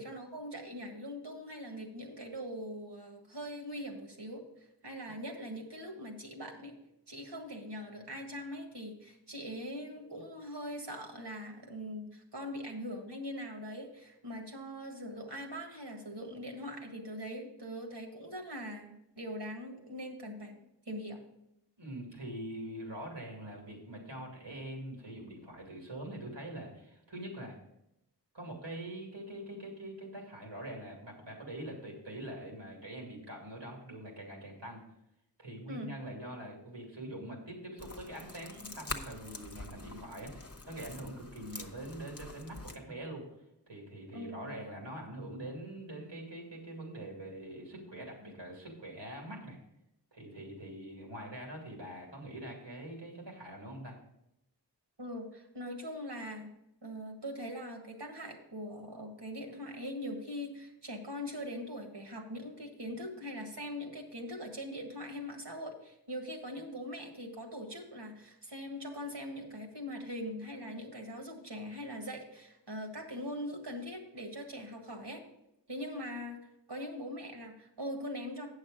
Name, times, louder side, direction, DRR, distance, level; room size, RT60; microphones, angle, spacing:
voice 1, 0.0-4.4 4.8-6.7 7.1-20.6 20.9-21.2 35.7-35.9 44.1-44.6 55.0-56.5 56.8-75.2 75.7-76.4 76.7-78.5, equal, 70° right, 2 dB, 1.7 m, -42 dB
voice 2, 21.8-27.6 28.3-34.8 35.4-43.2 43.7-49.6 50.1-54.0, right 1 dB, 90° right, -1 dB, 2.5 m, -44 dB
sound 1, 37.8-42.8, left 2 dB, 35° left, 1.0 m, -45 dB
8.6 x 6.5 x 5.0 m, 0.83 s
wide cardioid pair, 50°, 43 cm